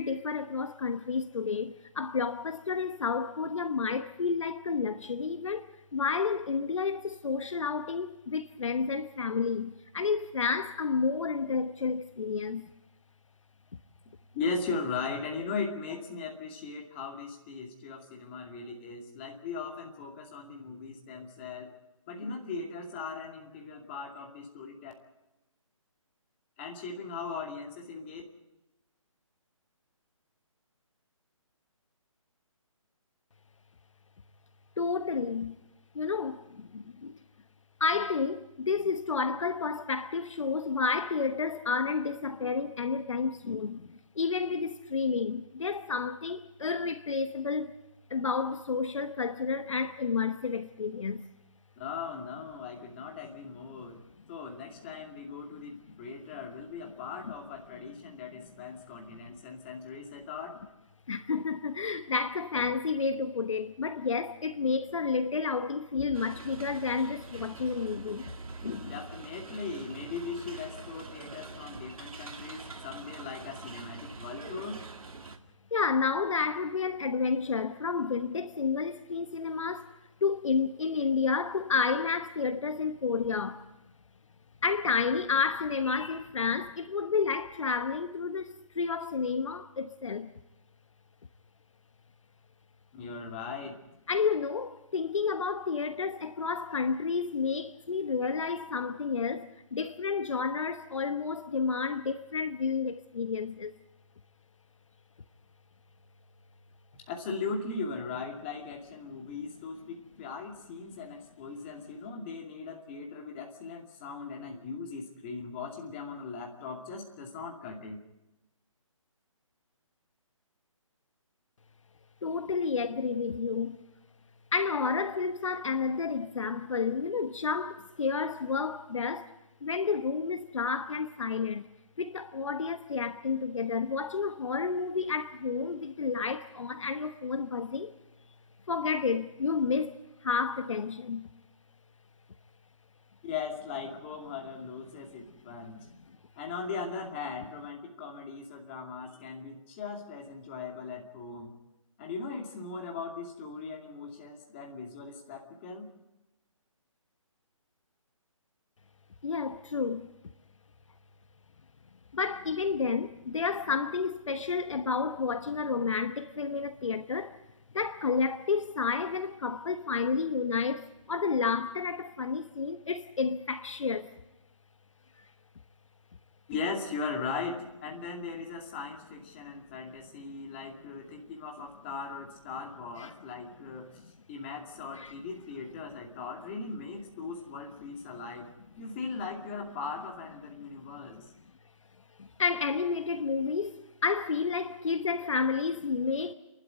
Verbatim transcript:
differ across countries today. A blockbuster in South Korea might feel like a luxury event, while in India it's a social outing with friends and family, and in France, a more intellectual experience. Yes, you're right. And you know, it makes me appreciate how rich the history of cinema really is. Like, we often focus on the movies themselves, but you know, theaters are an integral part of the storytelling and shaping how audiences engage. Totally. You know, I think this historical perspective shows why theaters aren't disappearing anytime soon. Even with streaming, there's something irreplaceable about the social, cultural, and immersive experience. No, no, I could not agree more. So, next time we go to the theater, will be a part of a tradition that spans continents and centuries, I thought. That's a fancy way to put it, but yes, it makes a little outing feel much bigger than just watching a movie. Definitely, maybe we should explore theaters from different countries someday, like a cinematic world tour. Yeah, now that would be an adventure from vintage single screen cinemas to in, in India to IMAX theaters in Korea and tiny art cinemas in France. It would be like traveling through the history of cinema itself. You're right. And you know, thinking about theaters across countries makes me realize something else. Different genres almost demand different viewing experiences. Absolutely, you were right. Like action movies, those big fight scenes and explosions, you know, they need a theater with excellent sound and a huge screen. Watching them on a laptop just does not cut it. Totally agree with you. And horror films are another example. You know, jump scares work best when the room is dark and silent, with the audience reacting together. Watching a horror movie at home with the lights on and your phone buzzing, forget it, you missed half the tension. Yes, like home horror loses its punch. And on the other hand, romantic comedies or dramas can be just as enjoyable at home. And you know, it's more about the story and emotions than visual spectacle. Yeah, true. But even then, there's something special about watching a romantic film in a theater. That collective sigh when a couple finally unites, or the laughter at a funny scene, it's infectious. Yes, you are right. And then there is a science fiction and fantasy, like uh, thinking of Avatar or Star Wars, like uh, IMAX or three D theaters, I thought, really makes those world feels alive. You feel like you're a part of another universe. And animated movies, I feel like kids and families make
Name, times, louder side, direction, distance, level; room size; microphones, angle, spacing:
voice 1, 0.0-12.7 34.8-35.6 35.9-37.2 37.8-47.7 48.1-51.2 53.7-53.8 57.2-57.3 61.1-68.3 68.6-69.0 75.7-79.9 80.2-83.7 84.6-90.3 94.1-103.7 122.2-123.8 124.5-131.7 132.0-137.9 138.7-139.9 140.2-141.3 159.2-160.1 162.1-167.4 167.7-174.1 183.0-183.1 185.0-185.1 191.1-191.2 192.2-196.3, left 5 dB, 65° left, 1.0 m, -30 dB
voice 2, 14.3-21.7 22.1-24.9 26.6-28.2 51.8-60.6 68.9-74.8 92.9-93.8 107.1-118.0 143.2-145.9 146.4-151.5 152.0-155.9 176.5-183.9 184.3-188.5 188.8-191.2, left 4 dB, 20° left, 2.5 m, -38 dB
sound 1, 66.1-75.4, right 3 dB, 85° right, 2.3 m, -44 dB
29.0 x 12.0 x 9.2 m
hypercardioid pair, 165°, 18 cm